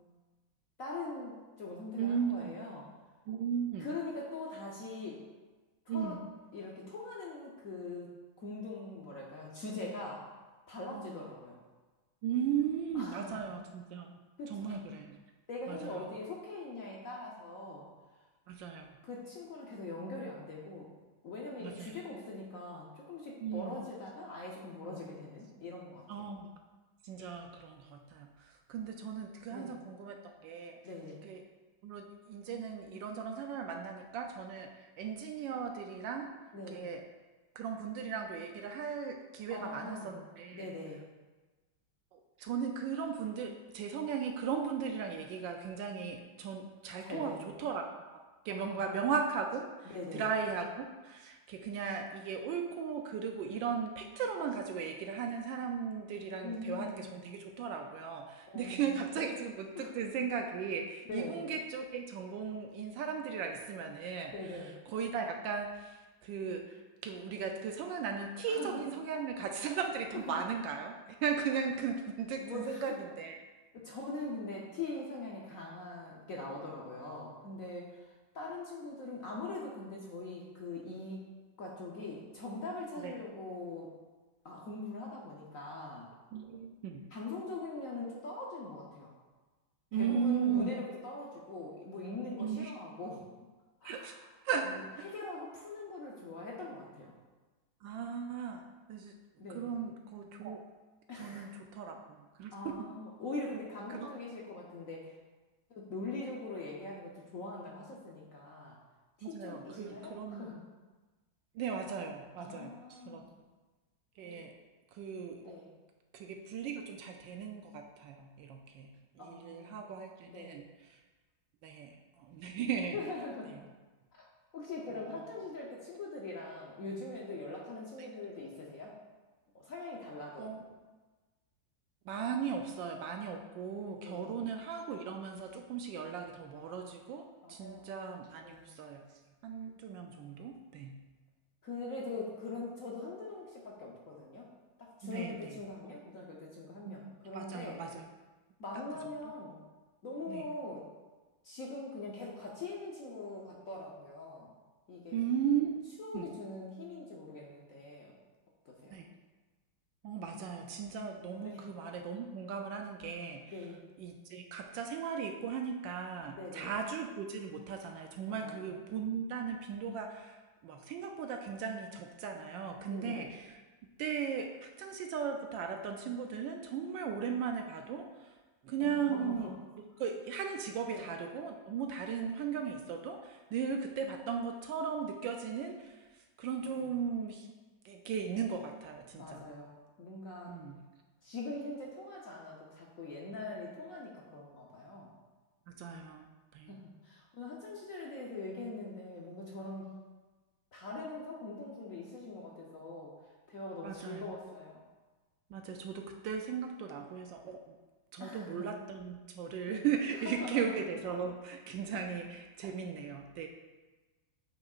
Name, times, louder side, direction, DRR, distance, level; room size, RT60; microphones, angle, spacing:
voice 1, 0.8-2.9 3.8-5.2 5.9-6.1 6.5-10.3 10.7-11.6 12.9-13.4 14.4-14.8 15.5-17.9 19.0-20.9 21.2-26.3 29.5-29.7 30.8-31.2 36.5-36.9 39.5-40.2 40.5-41.0 47.0-47.4 48.5-49.0 49.9-50.3 56.4-57.1 58.5-58.8 59.1-59.3 59.7-59.9 61.1-61.4 64.3-64.8 68.4-68.8 70.1-70.2 72.3-72.8 73.7-78.1 78.3-81.2 81.6-83.9 84.4-86.1 87.1-89.1 89.9-93.2 93.8-94.2 94.6-97.1 99.4-99.7 101.1-101.5 102.5-105.1 105.7-108.8 109.3-110.6 112.4-113.3 114.2-114.4 115.4-115.7 119.2-119.8 120.2-120.6 122.9-123.6 124.1-124.3 124.5-128.9 129.5-130.5 134.0-134.3 137.4-138.0 138.4-138.7 141.6-144.5 144.8-147.8 148.6-149.6 150.0-150.8 151.4-154.5 154.9-155.2 156.0-158.1 158.7-159.0 161.4-161.7 163.5-163.8 166.3-166.7 168.3-168.7 172.9-173.3 178.8-179.5 180.9-181.1 186.8-186.9 189.1-190.5 191.2-195.1 196.7-199.9 200.7-203.1 203.5-204.8 208.2-208.6 209.7-209.9 210.2-210.6 211.9-212.0, left 2 dB, 55° left, -3 dB, 0.9 m, -42 dB
voice 2, 2.0-2.5 3.3-3.9 5.9-6.2 10.9-11.1 12.2-14.1 14.5-15.2 15.7-16.1 18.5-18.9 21.6-22.0 23.4-23.8 26.1-26.5 27.0-30.8 31.2-31.4 31.8-36.3 36.7-37.0 37.6-40.7 42.1-48.2 48.4-64.6 64.9-70.9 71.2-73.4 83.0-83.1 86.3-87.0 89.9-90.7 92.4-92.7 93.8-94.1 94.4-94.7 95.0-95.1 97.8-98.6 98.9-99.2 99.5-100.6 101.2-102.7 103.9-104.1 109.2-110.5 111.5-113.2 114.2-114.5 114.9-115.5 116.1-120.7 121.6-123.0 124.9-125.3 128.0-128.1 130.4-130.6 132.1-139.0 139.4-141.0 145.0-145.6 146.8-147.0 147.3-148.1 150.3-150.5 155.1-155.8 156.1-156.3 158.9-159.1 160.0-163.5 164.0-173.6 174.0-178.3 178.6-179.5 180.0-186.0 186.4-187.5 187.8-189.4 190.5-190.8 195.7-196.8 203.8-204.3 205.5-207.7 208.1-213.5, right 7 dB, 75° right, 4 dB, 1.2 m, -37 dB
7.6 x 5.9 x 2.4 m, 1.2 s
omnidirectional pair, 2.2 m